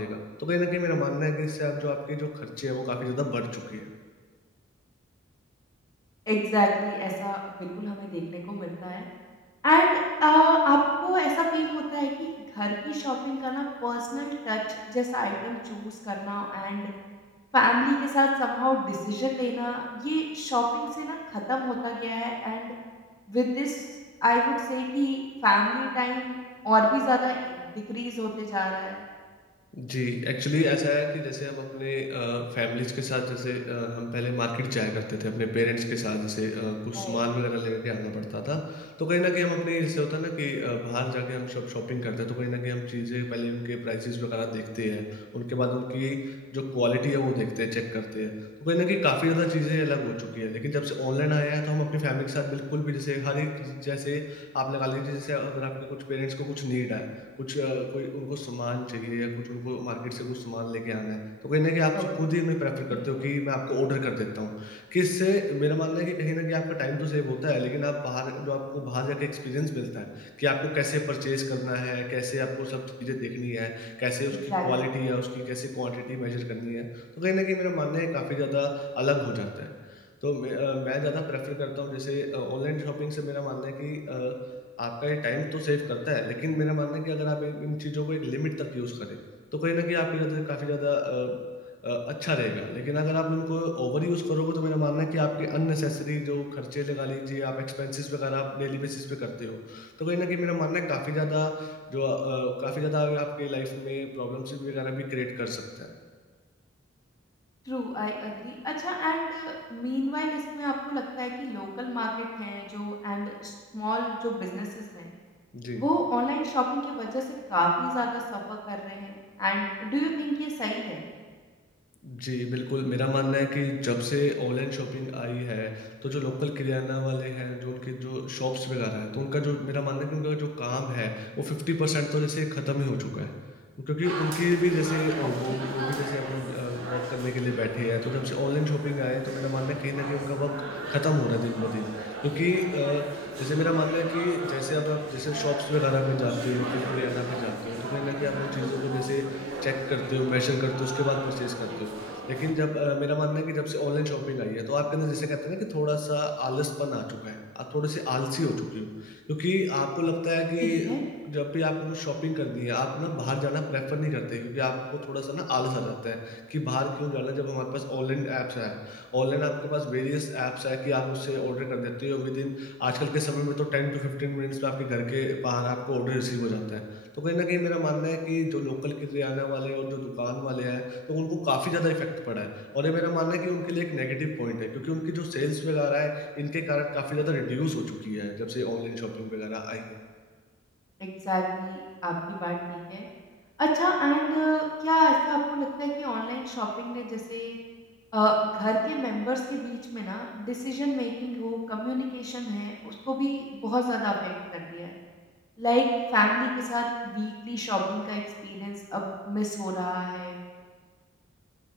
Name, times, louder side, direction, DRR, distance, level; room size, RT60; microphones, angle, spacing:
voice 1, 0.0-3.9 29.7-48.3 48.6-57.1 57.4-61.2 61.4-84.4 84.8-89.2 89.5-91.3 91.8-105.9 115.5-115.8 122.0-133.3 133.9-161.0 161.2-182.5 182.7-190.0, left 2 dB, 45° left, 6 dB, 0.7 m, -29 dB
voice 2, 6.3-9.1 9.6-16.9 17.5-22.7 23.3-23.9 24.2-26.4 26.6-29.0 36.9-37.2 61.9-62.0 74.5-74.6 107.7-115.1 115.7-117.2 117.5-121.0 135.4-135.6 160.9-161.0 191.0-193.1 193.6-197.6 198.1-204.9 205.6-210.3, left 1 dB, 20° left, 0 dB, 1.1 m, -27 dB
sound 1, 134.0-152.5, right 2 dB, 90° right, 1.1 m, -36 dB
10.5 x 4.2 x 6.1 m, 1.5 s
head